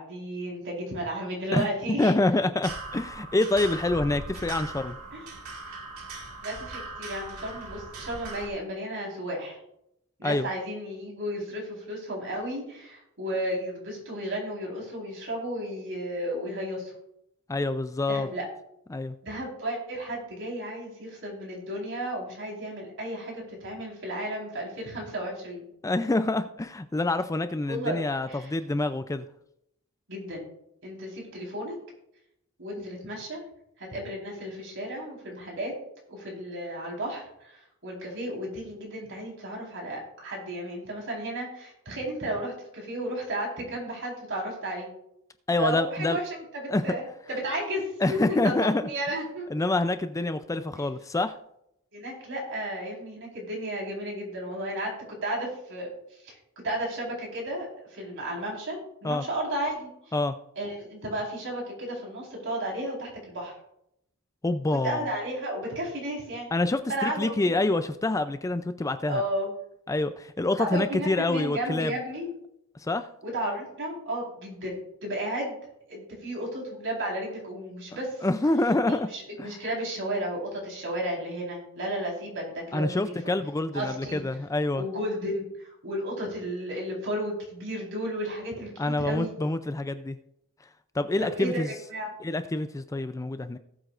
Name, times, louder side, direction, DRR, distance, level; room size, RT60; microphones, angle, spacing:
voice 1, 0.0-2.1 5.1-5.2 6.4-9.6 10.2-16.9 18.1-18.5 19.2-25.6 27.7-28.0 28.3-28.5 30.1-30.4 30.8-31.8 32.6-33.4 33.8-35.7 36.1-44.9 45.6-46.2 46.5-49.5 51.9-56.4 56.6-60.1 60.6-63.5 64.8-66.5 66.9-67.5 69.1-69.5 70.6-72.3 73.2-75.6 75.9-78.3 78.9-83.1 83.7-84.2 84.7-89.3 91.2-92.1, right 1 dB, 60° right, -1 dB, 4.2 m, -33 dB
voice 2, 2.0-5.0 10.2-10.5 17.5-18.3 18.9-19.1 25.8-29.3 45.5-46.2 46.7-46.8 48.0-48.9 49.5-51.4 59.0-59.2 60.1-60.3 64.4-65.0 66.5-69.2 69.9-71.9 72.8-73.1 78.2-79.1 79.4-79.6 82.7-84.8 88.8-90.2 90.9-91.7 92.2-93.6, left 2 dB, 15° left, 10 dB, 0.4 m, -26 dB
sound 1, 2.6-8.5, right 3 dB, 90° right, 2.0 m, -39 dB
18.5 x 8.0 x 2.5 m, 0.77 s
head